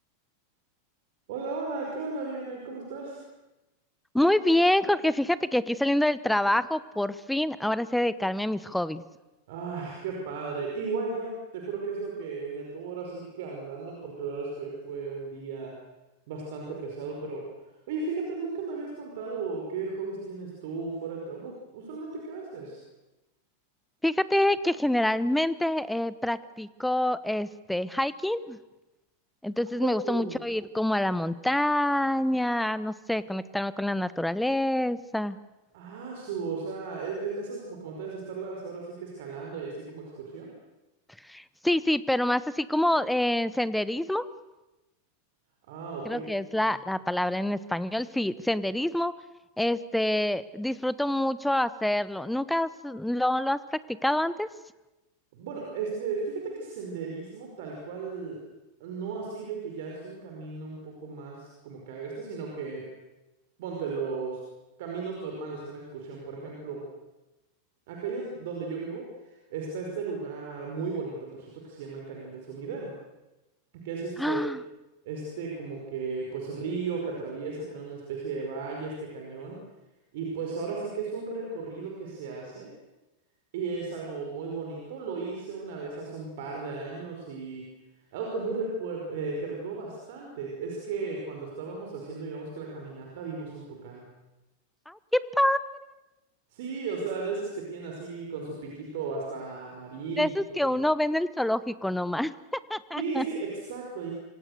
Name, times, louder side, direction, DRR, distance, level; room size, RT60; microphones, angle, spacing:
voice 1, 1.3-3.2 9.5-15.7 16.3-17.4 17.9-22.8 29.8-30.4 35.7-40.5 45.7-46.3 46.6-46.7 55.3-58.4 58.8-62.8 63.6-64.4 64.8-66.8 67.9-72.9 73.7-74.4 75.0-79.6 80.1-82.7 83.5-87.6 88.1-94.0 96.5-100.4 100.6-100.8 103.0-104.1, right 4 dB, 50° right, 0 dB, 5.3 m, -35 dB
voice 2, 4.1-9.0 24.0-28.6 29.4-35.4 41.3-44.3 46.0-49.1 49.6-54.5 74.2-74.6 94.9-95.8 100.2-103.2, left 1 dB, 5° left, 17 dB, 0.9 m, -27 dB
27.0 x 24.5 x 6.8 m, 1.0 s
figure-of-eight pair, 90°, 0 cm